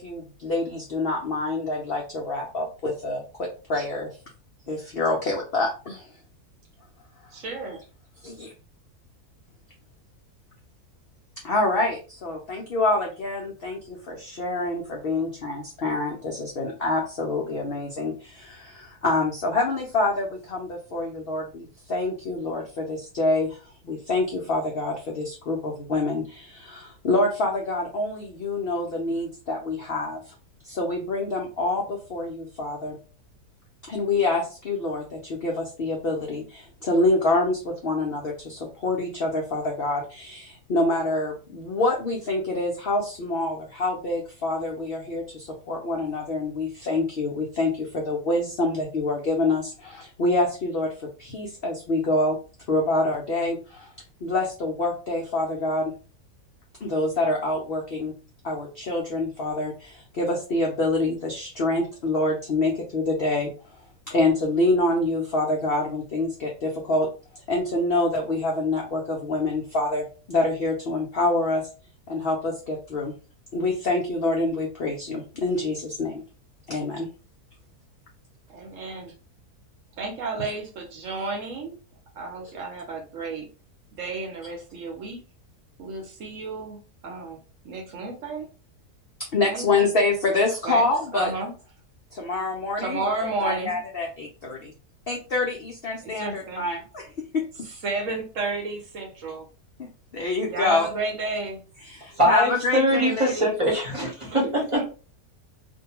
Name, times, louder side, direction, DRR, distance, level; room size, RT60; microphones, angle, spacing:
voice 1, 0.0-4.1 4.7-6.1 8.2-8.5 11.4-30.3 30.6-33.0 33.9-50.9 51.2-52.4 52.7-53.9 54.2-55.9 56.8-58.1 58.4-63.5 64.1-67.1 67.5-71.6 72.1-73.1 73.5-76.2 76.7-77.1 89.3-91.3 92.1-94.7 95.1-97.4 100.1-100.9 101.9-103.5, left 2 dB, 75° left, -1 dB, 0.5 m, -26 dB
voice 2, 7.3-7.8 78.5-79.1 80.0-81.8 82.2-83.5 83.9-85.2 85.8-88.5 89.4-89.7 90.6-90.9 91.1-91.5 92.8-93.8 96.0-96.7 97.6-99.5 100.5-101.6 104.3-104.8, right 3 dB, 60° right, 1 dB, 0.9 m, -32 dB
voice 3, 102.1-104.8, equal, 25° right, -2 dB, 0.7 m, -22 dB
2.6 x 2.2 x 2.8 m, 0.35 s
omnidirectional pair, 1.7 m